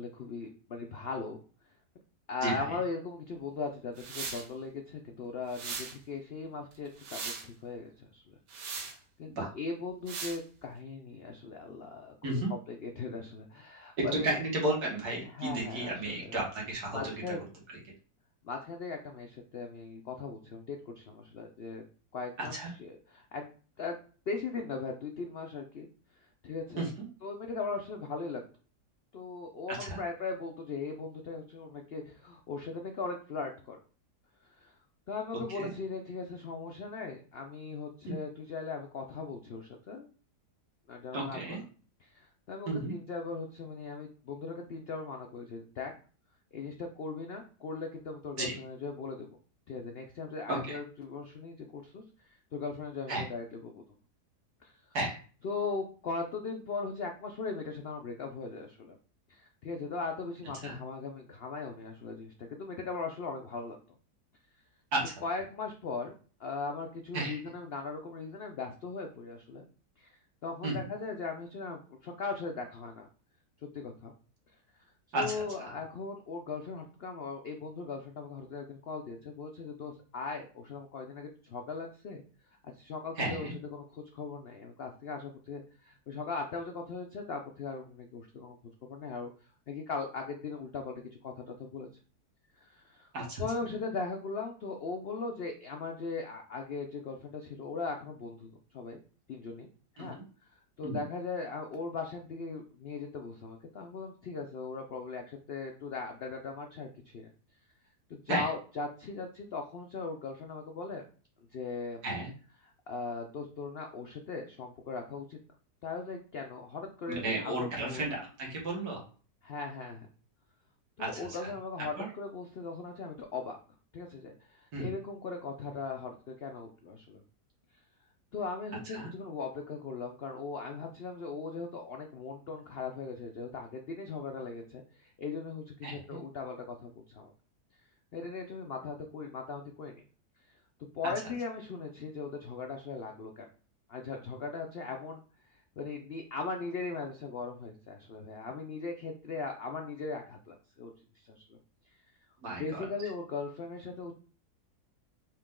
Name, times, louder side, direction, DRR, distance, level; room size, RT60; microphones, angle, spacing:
voice 1, 0.0-1.4 2.3-8.3 9.2-12.4 12.7-14.4 15.2-16.2 16.9-17.4 18.4-21.8 22.1-23.5 23.8-24.0 24.3-25.9 26.4-26.8 27.2-28.4 29.1-33.8 34.4-34.7 35.1-40.1 40.9-41.4 42.0-45.9 46.5-49.3 49.7-53.8 54.6-54.8 55.4-59.0 59.3-63.8 65.2-66.1 66.4-69.7 70.0-73.1 73.7-74.1 75.1-82.2 82.6-88.6 88.8-89.3 89.7-91.9 92.6-93.1 93.4-98.5 98.7-99.0 99.3-99.7 99.9-100.2 100.8-107.3 108.1-111.0 111.5-112.0 112.6-115.4 115.8-118.1 119.4-120.1 121.0-123.6 123.9-127.2 128.3-137.3 138.1-140.0 140.9-143.5 143.9-145.2 145.8-151.6 152.6-154.2, left 4 dB, 80° left, 3 dB, 0.5 m, -39 dB
sound 1, 4.0-4.5 5.5-6.0 6.7-7.5 8.5-8.9 10.1-10.4, right 5 dB, 90° right, 1.5 m, -39 dB
voice 2, 14.0-17.4 22.4-22.7 26.8-26.9 29.7-30.0 35.5-35.7 38.1-38.2 41.1-41.6 42.7-42.9 48.4-48.5 50.5-50.8 53.1-53.3 54.9-55.2 60.6-60.8 64.9-65.1 67.1-67.4 70.6-70.7 75.1-75.4 83.2-83.5 93.1-93.4 100.0-100.2 100.8-101.0 108.3-108.5 112.0-112.3 117.2-119.0 121.0-121.5 122.0-122.1 124.7-124.9 128.9-129.1 135.8-136.0 152.4-152.9, right 2 dB, 70° right, -2 dB, 2.0 m, -33 dB
4.3 x 3.0 x 3.6 m, 0.39 s
omnidirectional pair, 1.7 m